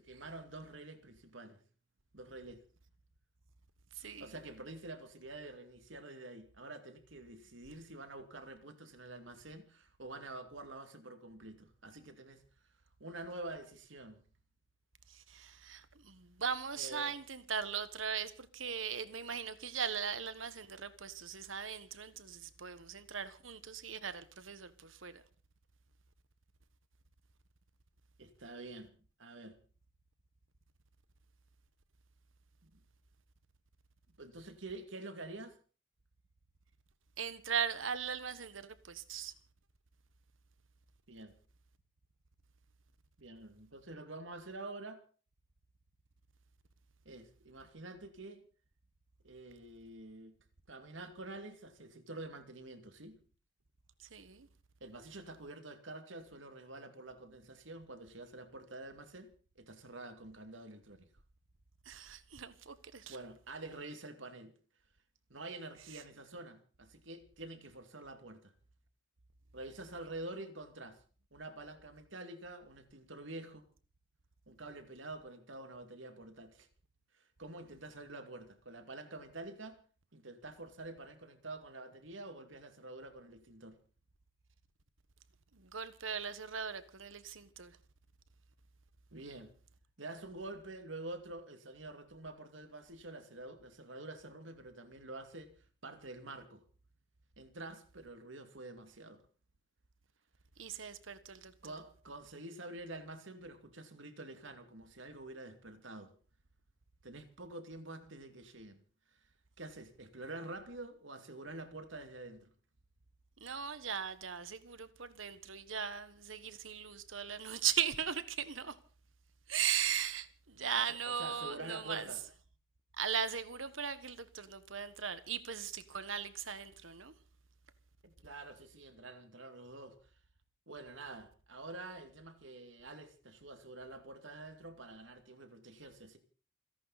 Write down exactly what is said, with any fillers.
Quemaron dos relés principales. Dos relés. Sí. O sea que perdiste la posibilidad de reiniciar desde ahí. Ahora tenés que decidir si van a buscar repuestos en el almacén o van a evacuar la base por completo. Así que tenés una nueva decisión. Vamos eh, a intentarlo otra vez porque me imagino que ya la, el almacén de repuestos es adentro, entonces podemos entrar juntos y dejar al profesor por fuera. Está bien. A ver. Entonces, ¿qué, qué es lo que harías? Entrar al almacén de repuestos. Bien. Bien, entonces lo que vamos a hacer ahora es, imagínate que eh, caminás con Alex hacia el sector de mantenimiento, ¿sí? Sí. El pasillo está cubierto de escarcha, el suelo resbala por la condensación. Cuando llegas a la puerta del almacén, está cerrada con candado electrónico. No puedo creerlo. Bueno, Alex revisa el panel. No hay energía en esa zona, así que tienen que forzar la puerta. Revisas alrededor y encontrás una palanca metálica, un extintor viejo, un cable pelado conectado a una batería portátil. ¿Cómo intentás abrir la puerta? ¿Con la palanca metálica? ¿Intentás forzar el panel conectado con la batería o golpeás la cerradura con el extintor? Golpeo la cerradura con el extintor. Bien. Le das un golpe, luego otro, el sonido retumba por todo el pasillo, la cerradura, la cerradura se rompe, pero también lo hace parte del marco. Entrás, pero el ruido fue demasiado. Y se despertó el doctor. Con, conseguís abrir el almacén, pero escuchás un grito lejano, como si algo hubiera despertado. Tenés poco tiempo antes de que lleguen. ¿Qué haces? ¿Explorás rápido o asegurás la puerta desde adentro? No, ya, ya, seguro por dentro y ya seguir sin luz toda la noche, porque no. Ya no, o sea, no más. La aseguro para que el doctor no pueda entrar. Y pues estoy con Alex adentro, ¿no? Claro, sí, sí, entraron, entraron los dos. Bueno, nada. Ahora el tema es que Alex te ayuda a asegurar la puerta de adentro para ganar tiempo y protegerse. ¿Sí?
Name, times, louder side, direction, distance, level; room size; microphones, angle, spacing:
voice 1, 0.0-1.6 2.1-2.6 4.2-12.4 13.0-14.2 16.7-17.1 28.2-28.9 29.2-29.6 32.6-32.8 34.2-35.6 41.1-41.3 43.2-45.0 47.0-48.4 49.2-50.3 50.7-53.2 54.8-61.1 63.1-64.5 65.3-68.5 69.5-71.0 71.3-73.7 74.5-76.7 77.4-79.8 80.1-83.8 89.1-89.5 90.0-95.5 95.8-96.6 97.4-99.2 101.6-106.1 107.0-108.8 109.6-112.5 120.9-122.2 128.0-130.0 130.7-136.2, right 2 dB, 70° right, 2.5 m, -47 dB
voice 2, 4.0-4.3 15.1-25.2 37.2-39.3 54.1-54.5 61.8-63.2 85.5-87.8 100.6-101.5 113.4-118.8 119.5-122.1 123.0-127.1, right 7 dB, 85° right, 1.4 m, -38 dB
29.0 x 11.0 x 4.2 m
head